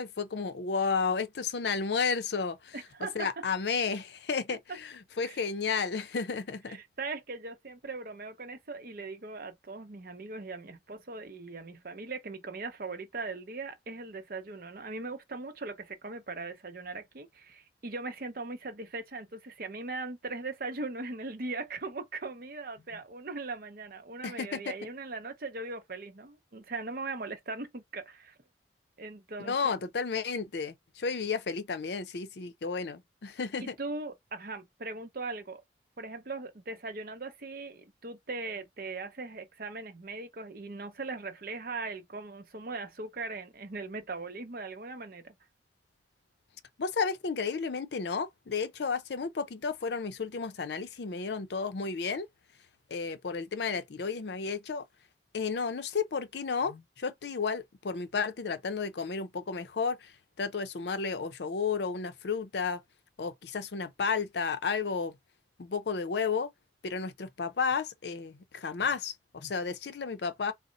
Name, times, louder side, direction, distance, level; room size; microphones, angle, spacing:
voice 1, 0.0-2.8 3.1-6.8 24.2-24.6 29.4-33.8 46.8-52.3 52.9-54.8 55.3-62.8 63.2-65.2 65.6-66.5 66.8-70.5, left 5 dB, 70° left, 0.5 m, -32 dB
voice 2, 2.7-3.3 5.2-5.4 6.7-28.4 29.0-29.7 33.6-35.6 36.0-45.3, right 3 dB, 55° right, 0.7 m, -39 dB
4.1 x 2.0 x 3.8 m
head